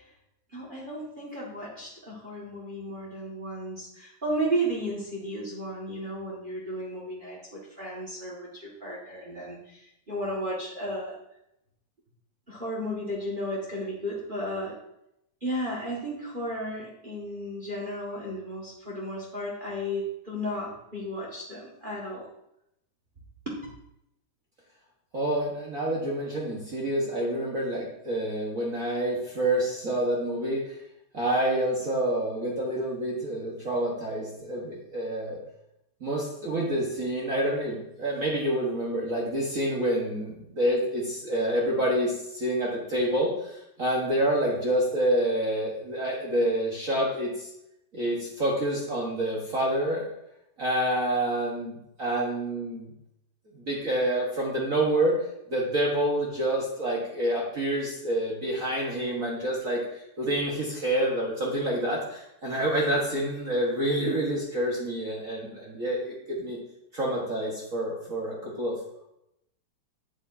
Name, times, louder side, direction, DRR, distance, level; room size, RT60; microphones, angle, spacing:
voice 1, 0.5-11.2 12.5-14.7 15.4-22.3 23.4-23.6, equal, 25° right, -4 dB, 1.3 m, -34 dB
voice 2, 25.1-30.8 31.1-35.4 36.0-47.5 47.9-50.0 50.6-52.9 53.5-55.1 55.5-66.6 66.9-68.7, right 1 dB, 45° right, -4 dB, 1.0 m, -28 dB
9.4 x 7.2 x 2.7 m, 0.82 s
omnidirectional pair, 3.4 m